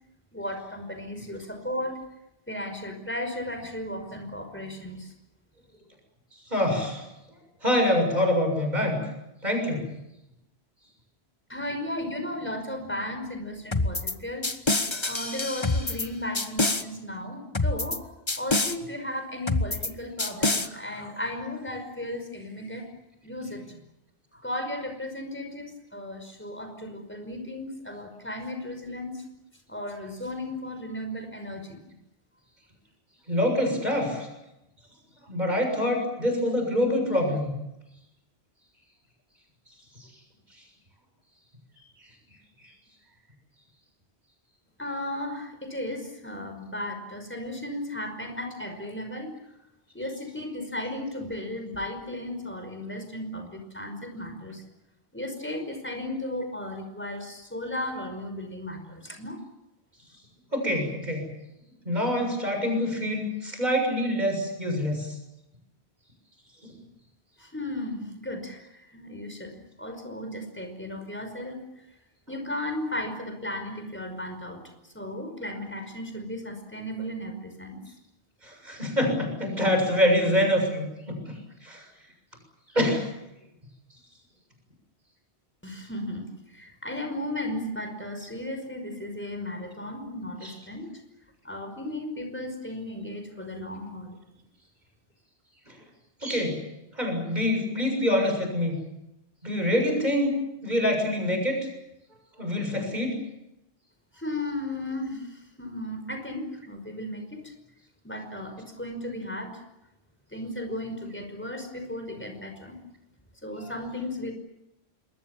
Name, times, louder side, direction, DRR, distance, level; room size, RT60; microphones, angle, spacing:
voice 1, 0.3-2.0 2.5-5.1 11.5-14.5 15.1-18.0 18.4-22.9 23.2-23.6 24.3-29.2 29.7-31.8 44.8-49.3 49.9-54.6 55.1-59.4 67.4-71.6 72.3-77.8 85.6-91.0 91.4-94.2 104.1-107.5 108.0-109.6 110.3-112.8 113.4-114.3, left 1 dB, 10° left, 5 dB, 5.4 m, -35 dB
voice 2, 6.5-7.1 7.6-9.0 9.4-9.8 33.3-34.3 35.3-37.5 60.5-61.2 61.9-65.2 66.6-66.7 78.4-81.3 81.6-81.9 82.7-83.1 90.4-90.5 95.7-95.8 96.2-96.6 96.9-98.8 99.4-100.3 100.6-101.6 102.4-103.2 113.6-113.7, left 1 dB, 40° right, 4 dB, 7.3 m, -25 dB
sound 1, 13.7-14.1 14.4-16.1 16.4-16.8 17.6-18.0 18.3-18.8 19.5-19.9 20.2-20.7, left 2 dB, 25° left, 1.3 m, -26 dB
27.5 x 23.0 x 7.4 m, 0.88 s
omnidirectional pair, 1.1 m